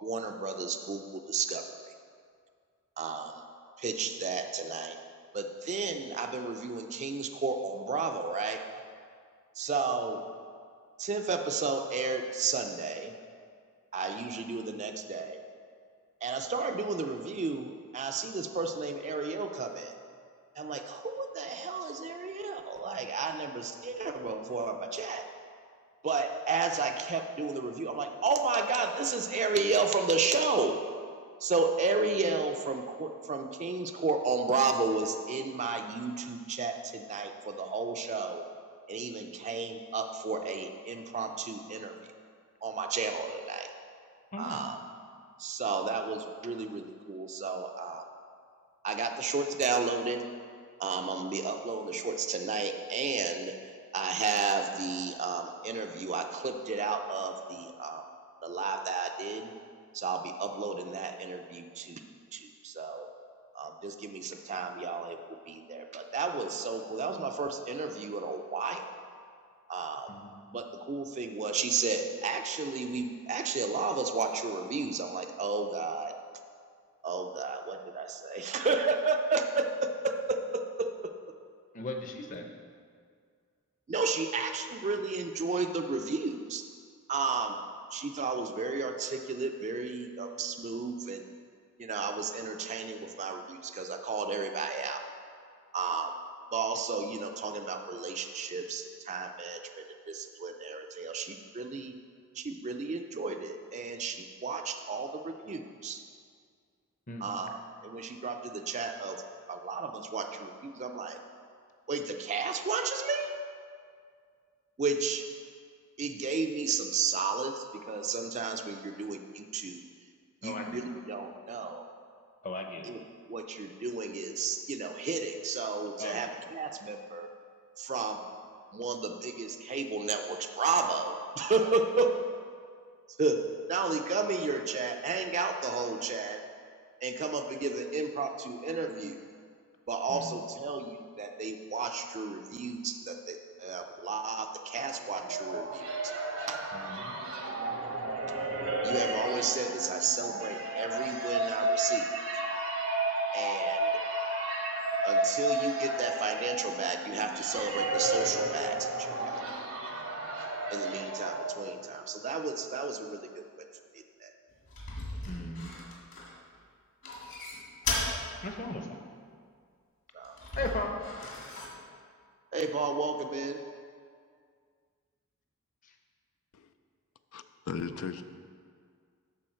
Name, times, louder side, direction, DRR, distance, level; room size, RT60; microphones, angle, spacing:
voice 1, 0.0-1.6 3.0-3.4 3.8-5.0 5.3-8.6 9.6-10.2 11.0-13.1 13.9-15.4 16.2-19.9 20.6-25.2 26.0-30.8 31.4-38.4 38.9-41.9 42.6-43.7 44.4-44.8 45.4-48.0 48.8-50.2 50.8-58.0 58.4-59.5 59.9-62.0 62.3-63.1 63.5-65.2 65.5-68.9 69.7-70.1 70.5-76.1 77.0-80.9 83.9-86.6 87.1-87.6 87.9-91.2 91.8-95.0 95.7-96.1 96.5-101.9 102.3-106.0 107.2-107.6 107.8-109.2 109.5-111.2 111.9-113.3 114.8-115.2 116.0-119.8 120.4-121.9 122.8-123.0 123.3-127.3 127.8-128.2 128.7-132.1 133.2-133.4 133.7-136.4 137.0-139.2 139.9-146.1 146.5-146.6 148.8-152.1 153.3-153.9 155.0-159.4 160.7-163.4 163.9-164.3 170.1-170.4 172.5-173.6, right 4 dB, 35° right, 6 dB, 0.4 m, -32 dB
voice 2, 70.1-70.4 81.7-82.5 107.1-107.3 120.4-120.8 122.4-122.9 126.0-126.3 140.1-140.4 146.7-147.2 165.2-165.7 168.4-169.0 170.6-171.1 175.8-175.9, left 2 dB, 40° left, 4 dB, 0.7 m, -37 dB
sound 1, 145.0-162.0, right 2 dB, 80° right, 1.1 m, -32 dB
sound 2, 164.7-166.6 167.0-168.1 168.5-168.6 170.2-171.8, left 2 dB, 60° left, 1.9 m, -36 dB
voice 3, 177.3-178.2, left 5 dB, 90° left, 10 dB, 0.5 m, -37 dB
12.5 x 4.7 x 4.4 m, 2.1 s
head